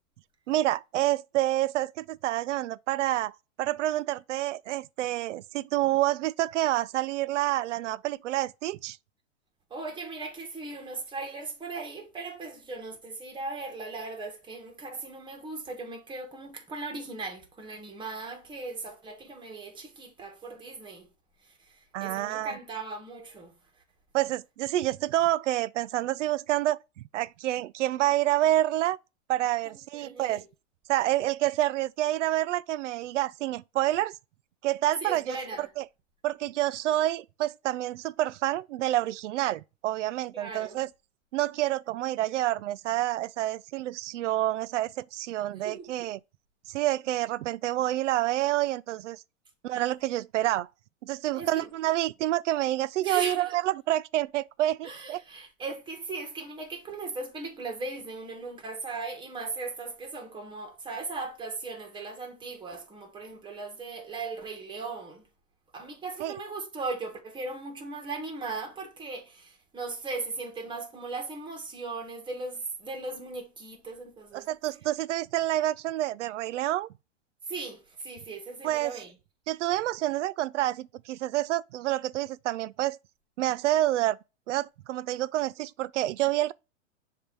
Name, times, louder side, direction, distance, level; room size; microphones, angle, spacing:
voice 1, 0.5-3.3 3.6-9.0 21.9-22.6 24.1-29.0 29.3-30.4 30.9-34.1 34.6-35.8 36.2-40.9 41.3-46.2 46.7-49.2 49.6-50.7 51.0-55.2 66.2-66.4 74.3-76.9 78.6-79.0 79.5-83.0 83.4-84.2 84.5-86.5, right 14 dB, 65° right, 0.5 m, -28 dB
voice 2, 9.7-21.1 21.6-23.5 29.9-30.4 35.0-35.7 40.3-40.8 45.6-45.9 51.3-51.7 53.0-53.6 54.8-65.3 65.7-74.5 77.5-79.1, right 3 dB, 10° right, 1.5 m, -38 dB
7.0 x 2.9 x 4.7 m
hypercardioid pair, 130°, 38 cm